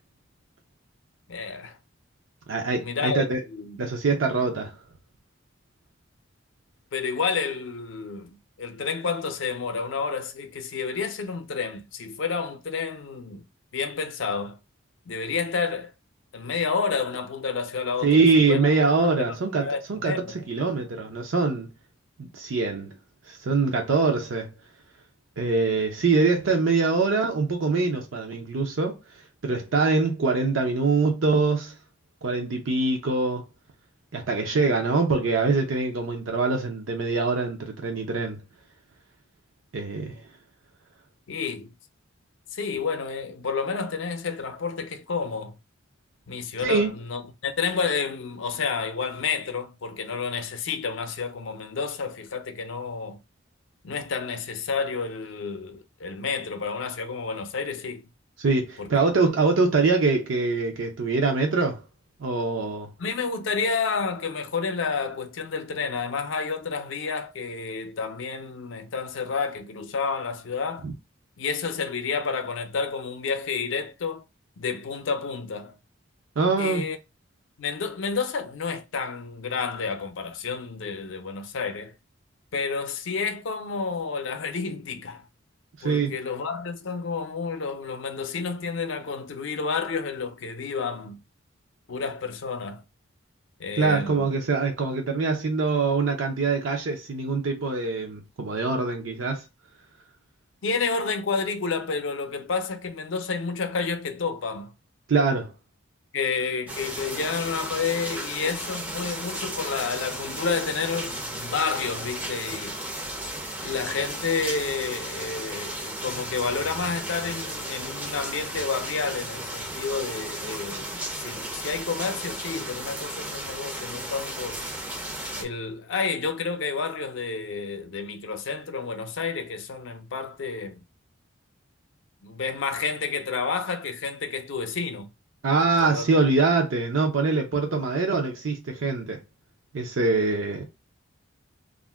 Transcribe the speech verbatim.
Eh, Ahí, ahí mirá, está, te- la sociedad está rota. pero igual el, el tren, ¿cuánto se demora? Una hora. Es que si debería ser un tren, si fuera un tren bien pensado, debería estar en media hora de una punta de la ciudad a la otra. Si Sí, fuera media más hora. Son, cat- velocidad son catorce extrema. kilómetros, no son cien, son catorce. Eh, sí, debería estar en media hora, un poco menos para mí incluso, pero está en cuarenta minutos, cuarenta y pico, hasta que llega, ¿no? Porque a veces tienen como intervalos en- de media hora entre tren y tren. Eh, Y sí, bueno, eh, por lo menos tener ese transporte que es cómodo. Mi ciudad, sí, no, el tren, eh, o sea, igual metro, porque no lo necesita una ciudad como Mendoza. Fíjate que no, no es tan necesario el, el metro para una ciudad como Buenos Aires, sí, sí. ¿Pero a vos te, porque gust- a vos te gustaría que, que, que tuviera metro? O... a mí me gustaría que mejore la cuestión del tren. Además, hay otras vías que también están cerradas, que cruzaban la ciudad, y eso serviría para conectar como un viaje directo de punta a punta. Ah, Eh, Mendo- Mendoza no es tan grande a comparación de, de Buenos Aires, pero sí es como laberíntica, sí. porque los barrios son como muy... Los, los mendocinos tienden a construir barrios en los que vivan puras personas. Claro, es Eh, como que se- es como que termina siendo una cantidad de calles sin ningún tipo de, como de orden quizás. Tiene orden cuadrícula, pero lo que pasa es que en Mendoza hay muchas calles que topan, Claro. que, que, que llegan a una pared, y eso es muy, mucho por la, la cultura de tener barrios, ¿viste? La gente eh, como que valora más estar en, en un ambiente barrial, en el sentido de, de- si, si hay comercio, sí, pero una cosa es un negocio, no tanto el... Hay, yo creo que hay barrios de, de microcentro en Buenos Aires que son en parte, ves más gente que trabaja que gente que es tu vecino, por Ah, lo sí, tanto, olvídate, no, ponele Puerto Madero, no existe gente. Ese.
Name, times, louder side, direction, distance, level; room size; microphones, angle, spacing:
voice 1, 1.3-1.8 2.8-3.8 6.9-13.4 13.7-14.6 15.1-15.9 16.3-19.2 19.6-20.3 41.3-41.7 42.5-45.6 46.3-53.2 53.8-58.1 58.8-58.9 63.0-70.9 71.4-74.2 74.6-75.7 76.6-77.0 77.6-81.9 82.5-85.2 85.8-91.2 91.9-92.8 93.6-94.3 100.6-104.7 106.1-112.8 113.6-120.9 121.2-124.6 125.4-130.8 132.2-135.1 135.8-136.1, left 5 dB, 70° left, 0.5 m, -30 dB
voice 2, 2.5-3.4 3.8-4.7 18.0-20.2 20.5-21.7 22.2-23.0 23.3-24.5 25.4-29.0 29.4-31.7 32.2-33.4 34.1-38.4 39.7-40.2 46.6-46.9 58.4-61.8 62.2-62.9 70.8-70.9 76.4-76.9 85.8-86.2 93.8-99.4 105.1-105.5 135.4-139.2 139.7-140.6, right 4 dB, 75° right, 0.5 m, -24 dB
sound 1, 106.7-125.4, right 1 dB, 10° right, 0.4 m, -34 dB
2.5 x 2.1 x 3.3 m
head